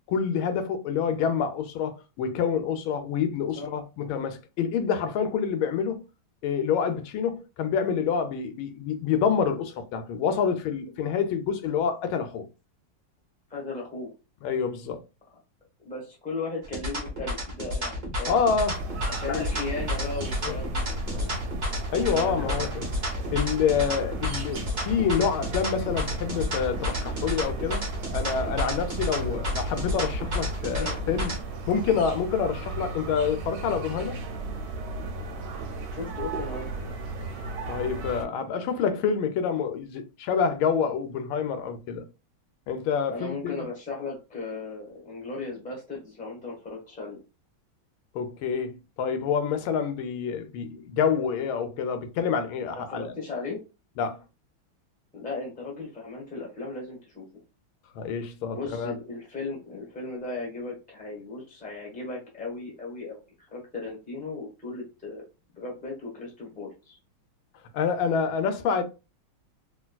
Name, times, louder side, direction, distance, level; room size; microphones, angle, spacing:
voice 1, 0.0-6.0 6.4-12.5 14.4-15.0 18.3-18.7 19.3-19.5 20.4-20.5 21.9-22.9 23.3-27.8 28.1-31.3 31.7-34.2 37.7-42.1 42.7-43.5 48.1-53.1 54.0-54.2 57.9-58.9 67.7-68.8, left 6 dB, 85° left, 1.4 m, -27 dB
voice 2, 13.5-14.1 15.8-18.4 19.1-21.3 22.1-22.6 23.2-23.4 30.7-31.0 35.9-37.0 43.1-47.2 52.7-53.6 55.1-57.3 58.5-65.2 65.5-67.0, left 3 dB, 5° left, 0.7 m, -36 dB
sound 1, 16.6-31.4, left 1 dB, 40° right, 0.6 m, -31 dB
sound 2, 18.6-38.2, right 2 dB, 70° right, 1.2 m, -35 dB
3.3 x 2.6 x 2.3 m
omnidirectional pair, 2.2 m